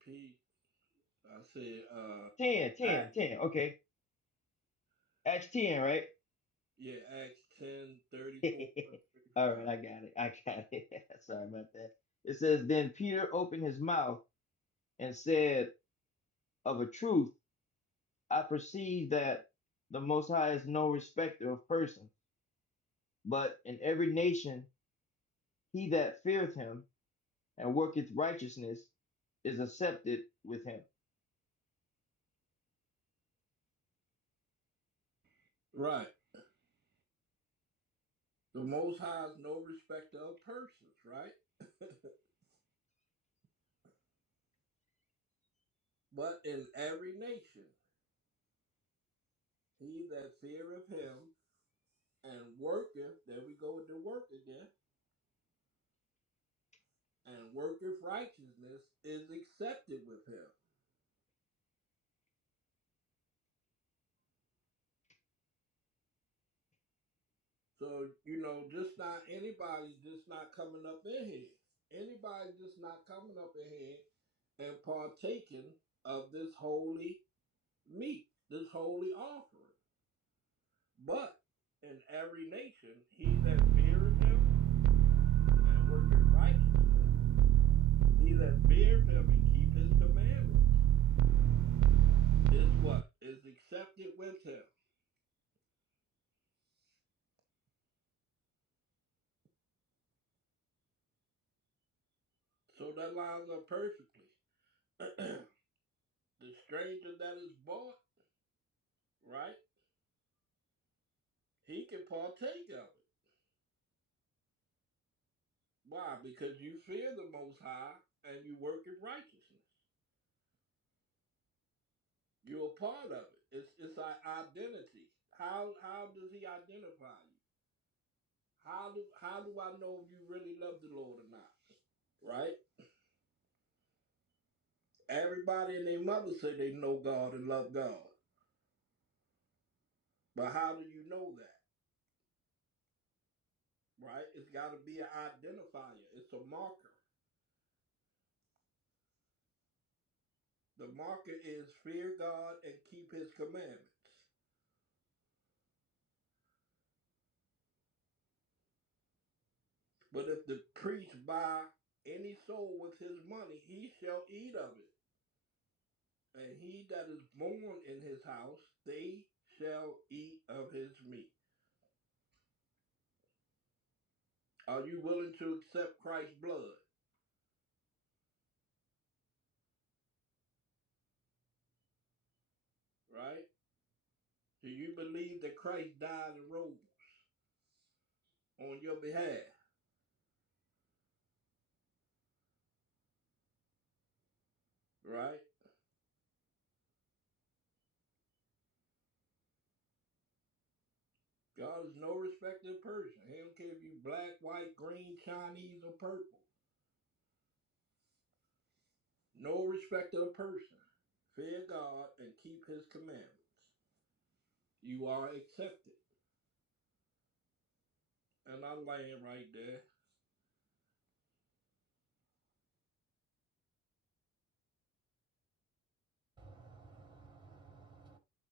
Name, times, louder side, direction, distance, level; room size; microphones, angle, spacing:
voice 1, 0.0-0.3 1.2-2.3 2.8-3.1 6.8-8.7 9.4-9.6 35.7-36.1 36.3-36.5 38.5-41.3 41.8-42.1 46.1-47.7 49.8-51.3 52.2-54.7 57.2-60.5 67.8-71.5 71.9-74.0 74.6-75.7 76.0-77.1 77.9-78.2 78.5-79.7 81.0-81.3 81.8-84.4 85.6-87.1 88.2-90.6 92.5-94.6 102.7-104.3 105.0-105.5 106.4-108.0 109.2-109.6 111.7-112.9 115.8-119.2 122.4-125.0 125.3-127.3 128.6-131.7 132.2-132.9 135.1-138.1 140.3-141.6 144.0-146.7 150.8-154.2 160.1-161.7 162.0-164.9 166.3-171.2 174.7-176.8 183.1-183.4 184.6-187.2 188.6-189.6 195.0-195.4 201.6-206.2 209.3-210.7 211.3-213.3 214.8-215.9 218.4-219.8, right 2 dB, 35° right, 1.8 m, -43 dB
voice 2, 2.4-3.7 5.2-6.1 8.4-8.8 9.4-11.9 12.2-14.2 15.0-15.7 16.6-17.3 18.3-19.4 19.9-22.1 23.2-24.7 25.7-26.8 27.6-28.8 29.4-30.8, left 4 dB, 25° left, 0.9 m, -34 dB
sound 1, 83.2-93.0, right 12 dB, 70° right, 0.6 m, -26 dB
voice 3, 226.4-228.2, right 4 dB, 15° right, 6.4 m, -57 dB
11.0 x 5.0 x 3.2 m
cardioid pair, 90°, 30 cm